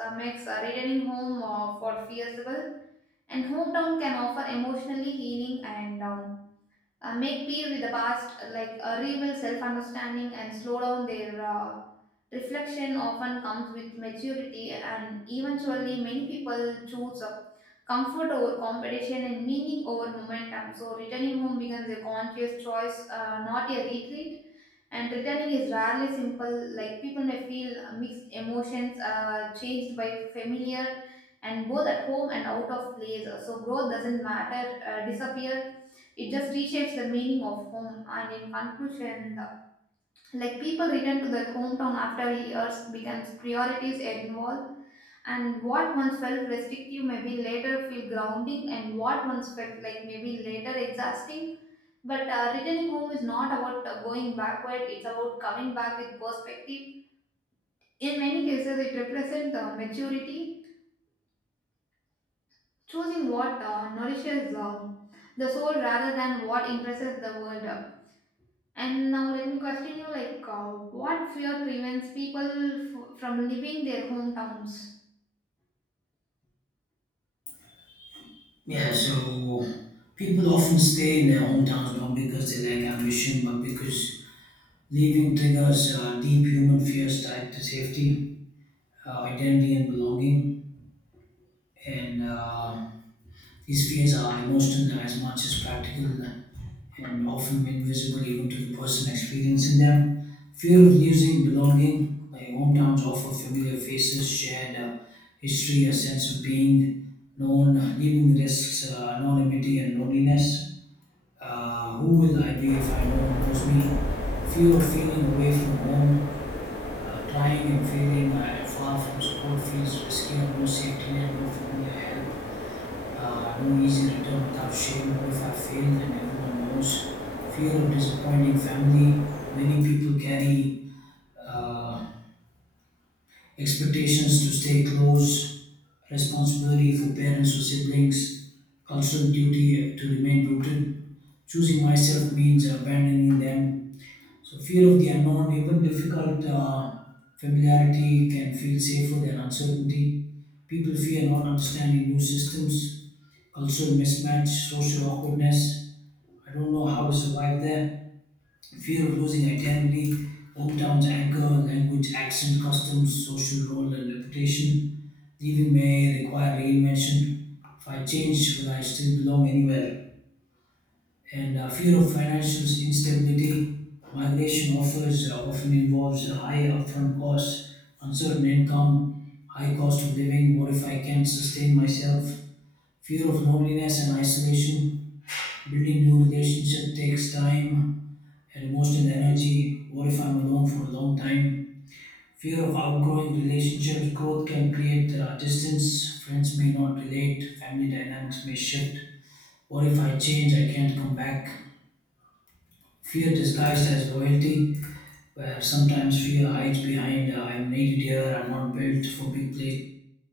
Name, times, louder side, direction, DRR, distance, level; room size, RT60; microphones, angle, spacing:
voice 1, 0.0-2.8 3.3-6.5 7.0-11.8 12.3-24.3 24.9-39.6 40.3-51.6 52.0-56.9 58.0-60.6 62.9-67.9 68.7-74.9 91.9-92.0 92.7-92.8 156.2-156.4, equal, 10° left, -6 dB, 1.0 m, -31 dB
voice 2, 78.6-79.8 80.2-84.5 84.9-88.3 89.0-90.5 91.8-92.9 93.3-96.6 96.9-100.1 100.6-107.1 107.4-110.7 111.4-114.1 114.5-116.3 117.0-122.2 122.6-122.8 123.1-127.0 127.5-130.8 131.4-132.1 133.3-135.5 136.1-138.4 138.9-140.9 141.5-146.9 147.4-150.2 150.7-152.9 153.5-155.7 156.4-157.9 158.7-164.8 165.4-167.3 167.9-170.0 171.2-173.7 174.0-177.6 178.0-179.1 179.5-182.3 183.0-185.0 185.2-187.9 188.5-191.6 191.9-199.0 199.3-201.6 203.0-205.1 205.4-209.7, left 1 dB, 45° left, -5 dB, 1.6 m, -24 dB
sound 1, 112.7-129.8, left 1 dB, 60° left, 0.8 m, -33 dB
4.5 x 4.3 x 2.8 m, 0.70 s
head